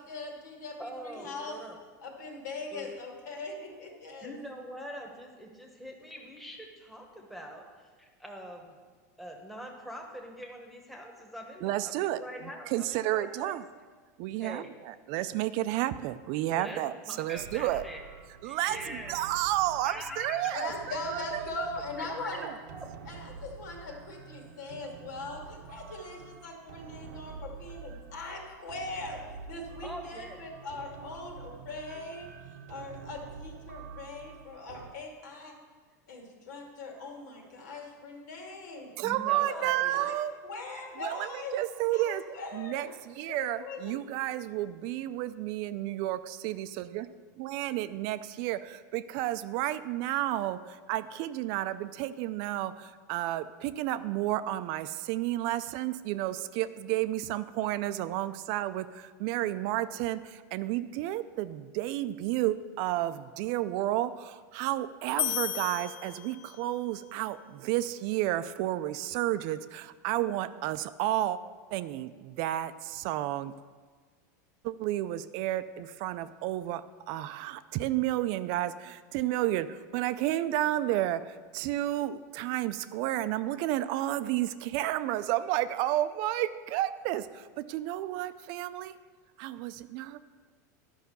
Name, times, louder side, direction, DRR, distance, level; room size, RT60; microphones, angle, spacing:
voice 1, 0.0-1.6 2.0-4.4 20.5-22.5 23.1-35.6 36.1-38.9 39.4-40.2 40.4-41.6 41.9-42.9 43.2-43.9 44.5-44.7, left 3 dB, 90° left, 1 dB, 2.5 m, -41 dB
voice 2, 0.8-1.8 2.7-2.9 4.2-8.8 9.2-13.6 14.4-14.7 16.6-18.0 18.4-19.2 19.8-20.6 22.0-22.8 29.8-30.4 39.0-40.1, equal, ahead, 2 dB, 1.2 m, -43 dB
voice 3, 11.6-12.2 12.7-13.6 14.2-17.8 18.4-20.7 21.1-21.7 22.4-22.5 39.0-40.3 41.0-42.2 42.5-47.1 47.4-71.4 71.7-73.5 74.6-89.0 89.4-90.2, right 14 dB, 50° right, 13 dB, 0.4 m, -31 dB
sound 1, 17.4-34.9, right 6 dB, 80° right, 0.8 m, -47 dB
sound 2, 65.2-66.8, left 11 dB, 50° left, 0.7 m, -34 dB
11.5 x 5.6 x 6.8 m, 1.5 s
supercardioid pair, 150°, 9 cm